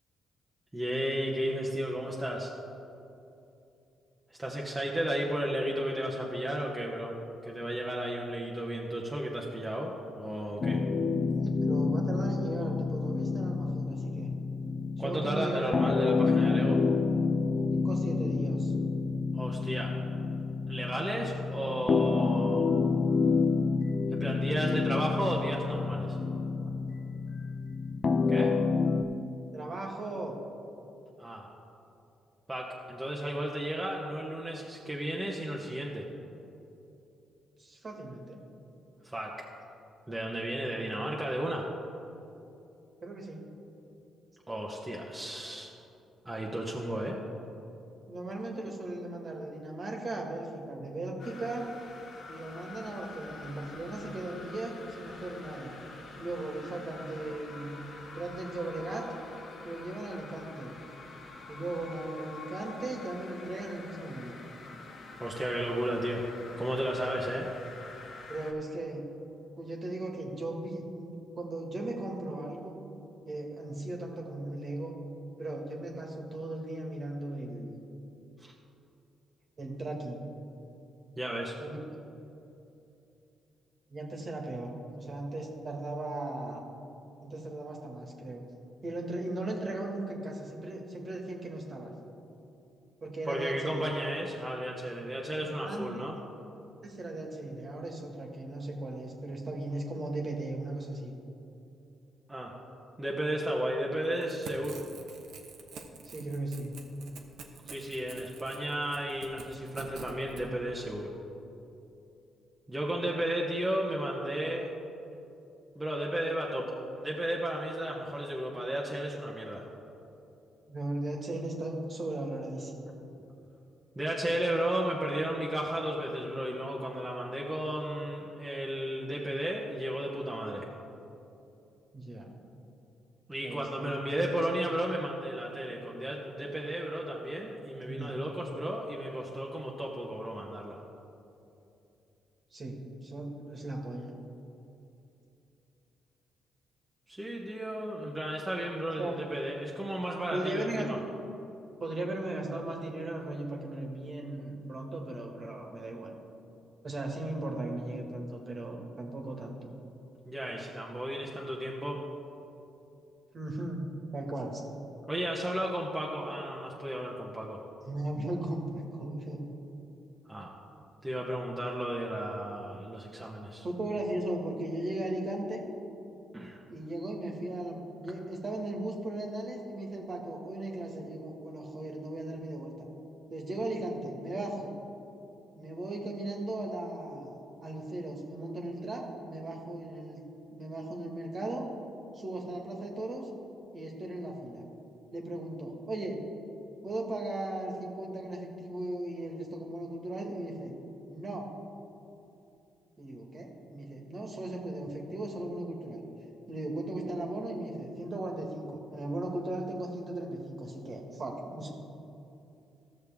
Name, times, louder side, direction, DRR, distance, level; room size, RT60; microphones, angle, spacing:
voice 1, 0.7-2.5 4.4-7.1 7.4-10.8 15.0-16.8 19.3-19.9 20.7-22.7 24.1-26.2 28.3-28.5 31.2-31.5 32.5-36.0 39.0-39.5 40.1-41.7 44.5-45.7 46.2-47.2 65.2-66.2 66.6-67.5 78.4-78.5 81.2-81.5 93.2-96.2 102.3-102.5 103.0-104.8 107.7-111.1 112.7-114.7 115.7-116.7 117.0-119.7 124.0-130.7 133.3-140.8 147.1-151.0 160.2-162.0 165.1-167.6 170.3-170.5 171.0-173.6 176.3-176.6, right 1 dB, 15° right, -3 dB, 1.1 m, -33 dB
sound 1, 10.6-29.0, left 4 dB, 40° left, 0.4 m, -29 dB
voice 2, 11.4-14.3 15.0-15.6 17.7-18.7 24.7-24.8 26.6-26.7 29.5-30.4 37.6-38.4 43.0-43.4 48.1-51.7 52.3-55.7 56.2-57.9 58.2-59.0 59.6-60.7 61.5-64.4 68.3-69.1 69.6-72.8 73.3-74.9 75.4-77.8 79.6-80.2 81.6-81.8 83.9-86.6 87.2-88.4 88.8-91.9 93.0-93.9 95.3-96.1 96.8-101.1 106.0-106.8 120.7-122.9 131.9-132.3 133.4-134.2 137.8-138.2 142.5-144.1 149.0-149.2 150.3-150.9 151.8-156.1 156.8-159.7 163.3-164.6 167.9-168.7 168.9-169.4 173.6-175.6 176.7-182.9 183.3-184.7 185.5-190.2 190.5-191.7 192.1-193.3 193.7-194.6 195.1-196.2 196.8-200.7 201.1-201.5 203.0-206.0 206.5-211.7, right 2 dB, 40° right, 1 dB, 1.8 m, -37 dB
sound 2, 51.2-68.5, left 3 dB, 65° left, 1.2 m, -47 dB
Crackle / Tearing, 104.1-110.5, right 5 dB, 70° right, 1.0 m, -48 dB
15.0 x 6.5 x 3.6 m, 2.8 s
cardioid pair, 90°, 0 cm